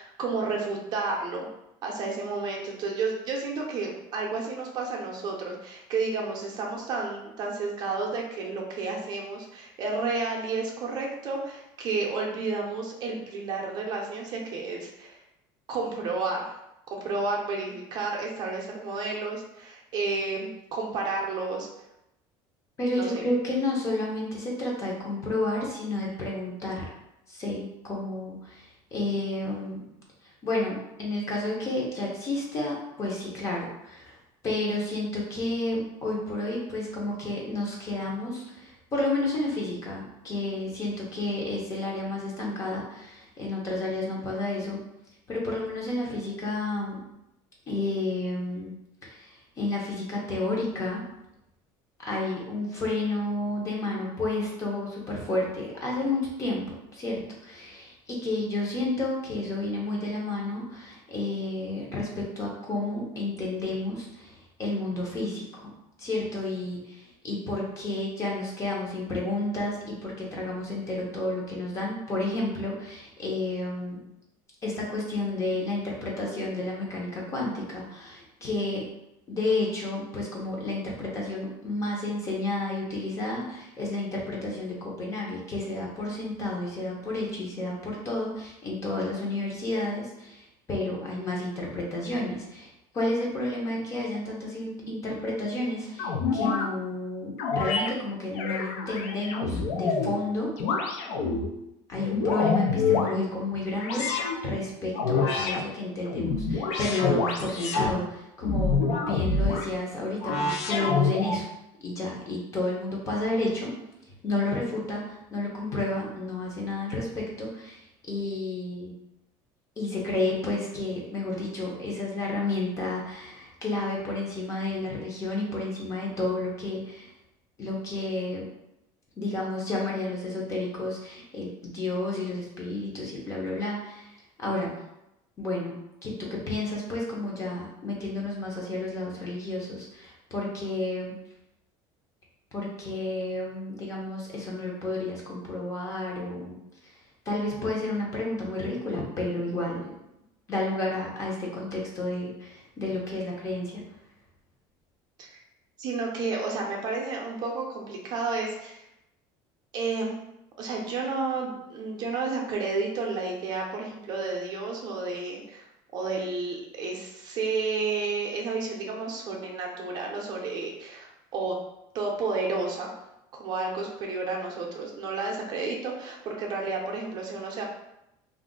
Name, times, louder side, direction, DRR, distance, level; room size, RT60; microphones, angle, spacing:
voice 1, 0.0-1.5 1.8-15.2 15.7-16.6 16.9-21.7 22.9-23.2 155.2-155.4 155.8-158.8 159.7-160.2 160.6-165.6 165.9-171.6 171.9-172.9 173.4-177.6, right 3 dB, 40° right, -1 dB, 0.5 m, -31 dB
voice 2, 22.8-26.9 27.3-29.8 30.2-34.2 34.4-44.8 45.3-47.0 47.7-48.7 49.0-51.0 52.0-56.6 56.9-65.7 66.0-74.0 74.6-78.9 79.3-92.7 92.9-100.5 101.9-108.8 109.1-111.5 111.8-113.7 114.2-118.9 119.8-127.1 127.6-128.4 129.2-134.7 135.4-141.2 142.5-146.6 147.3-149.9 150.5-153.8, left 2 dB, 30° left, -3 dB, 0.7 m, -31 dB
sound 1, 96.0-96.7 97.4-97.9 98.3-100.2 100.6-101.5 102.0-103.1 103.8-104.4 104.9-105.6 106.1-107.9 108.4-109.7 110.2-111.4, left 4 dB, 75° left, 0.5 m, -27 dB
2.4 x 2.0 x 3.7 m, 0.86 s
cardioid pair, 150°, 11 cm